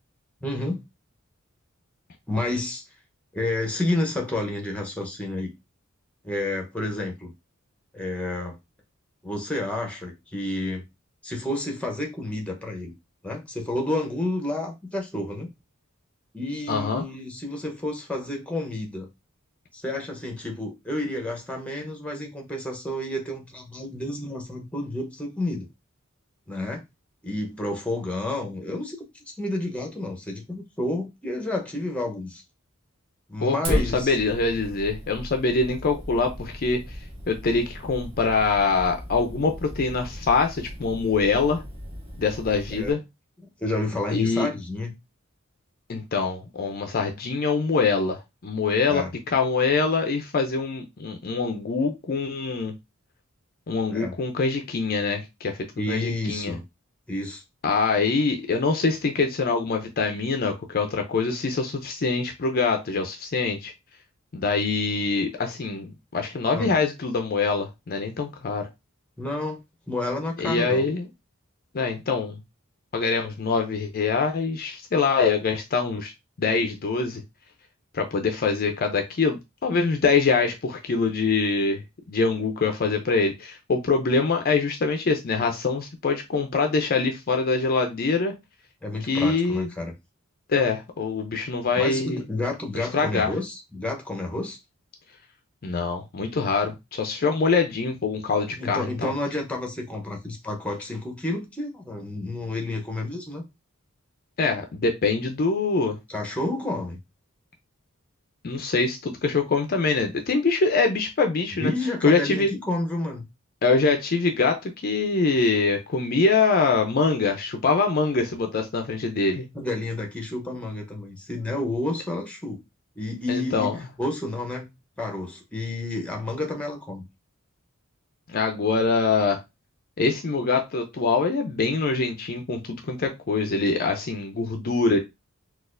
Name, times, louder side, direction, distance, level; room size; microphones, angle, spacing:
voice 1, 0.4-0.8 2.3-2.8 3.3-5.5 6.2-7.3 7.9-8.6 9.2-10.8 11.2-12.9 13.2-15.5 16.3-19.1 19.7-25.7 26.5-26.8 27.2-29.0 29.4-32.4 33.3-34.2 42.8-43.0 43.6-44.9 48.9-49.1 53.9-54.1 55.8-56.6 57.1-57.4 66.5-66.7 69.2-70.9 88.8-89.9 91.8-94.6 98.6-103.4 106.1-107.0 111.5-113.3 119.5-122.6 123.0-123.7 124.0-124.7 125.0-127.0, left 2 dB, 5° left, 0.8 m, -30 dB
voice 2, 16.7-17.0 33.4-37.0 37.3-41.6 42.2-43.0 44.1-44.5 45.9-52.7 53.7-55.5 55.9-56.5 57.6-63.7 64.3-68.7 70.4-71.1 71.7-72.4 72.9-76.1 76.4-77.2 77.9-81.8 82.1-88.3 89.1-89.7 90.5-92.2 92.9-93.3 95.6-99.1 104.4-106.0 108.4-111.7 112.0-112.5 113.6-119.4 123.3-123.7 128.3-129.4 130.0-135.0, left 4 dB, 45° left, 0.5 m, -24 dB
Fire, 33.6-42.9, equal, 25° right, 1.0 m, -35 dB
4.0 x 2.4 x 2.5 m
head